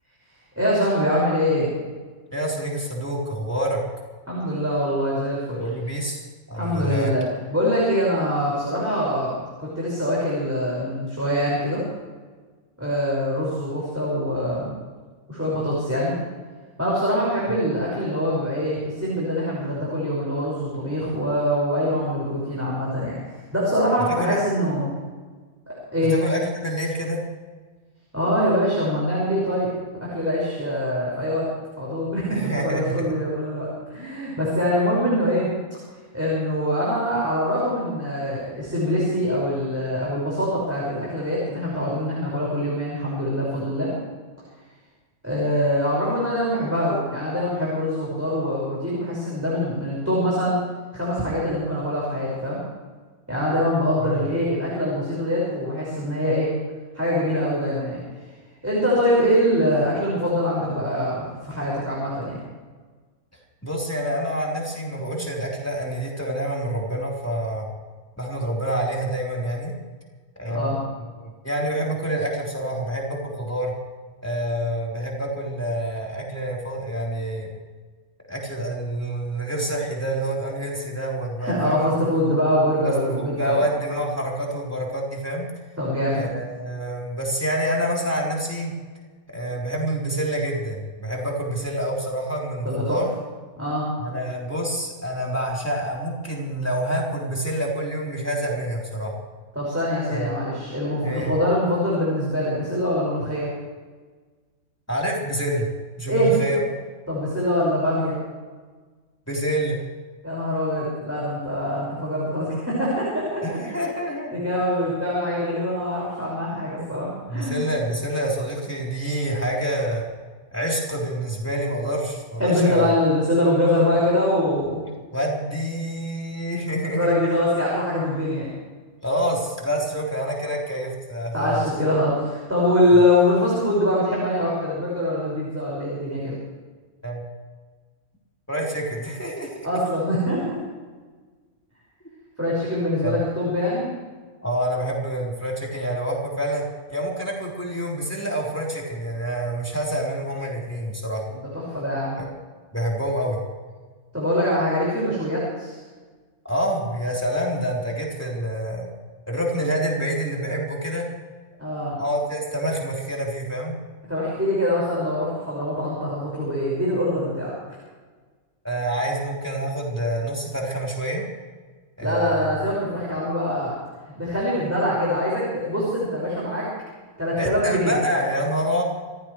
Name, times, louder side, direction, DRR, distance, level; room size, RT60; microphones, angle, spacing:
voice 1, 0.6-1.7 4.3-5.6 6.5-7.2 7.5-11.8 12.8-14.7 15.3-16.1 16.8-24.9 25.7-26.2 28.1-31.5 31.8-35.5 36.1-43.9 45.2-50.6 50.9-52.6 53.3-56.5 56.9-58.0 58.6-62.4 65.1-65.2 70.5-70.8 81.4-83.6 85.8-86.3 92.6-93.0 93.6-93.9 99.6-103.5 106.1-106.3 107.1-108.2 110.2-113.4 113.8-113.9 114.3-117.6 122.4-124.8 126.9-128.5 131.3-136.4 139.6-140.6 142.4-143.9 151.3-152.2 154.1-155.8 161.6-161.9 164.1-167.5 172.0-173.8 174.1-176.7 177.2-178.0, left 1 dB, 10° right, -6 dB, 5.6 m, -23 dB
voice 2, 2.3-3.8 5.6-7.1 24.1-24.4 26.1-27.2 32.3-33.1 54.0-54.2 63.6-67.7 68.2-69.8 70.4-70.7 71.4-73.7 74.2-77.5 78.3-81.9 82.8-85.5 86.1-88.7 89.3-93.1 94.0-99.1 100.1-100.3 101.0-101.3 104.9-105.7 106.0-106.6 109.3-109.8 113.4-114.4 117.3-120.0 120.5-122.9 125.1-127.2 129.0-131.6 137.0-137.3 138.5-139.7 143.0-143.2 144.4-146.6 146.9-151.2 152.2-152.3 152.7-153.4 156.4-158.9 159.3-161.1 162.0-163.8 168.6-171.3 172.0-172.5 177.4-178.8, right 1 dB, 10° left, -3 dB, 4.0 m, -27 dB
28.0 x 15.5 x 3.3 m, 1.4 s
omnidirectional pair, 1.5 m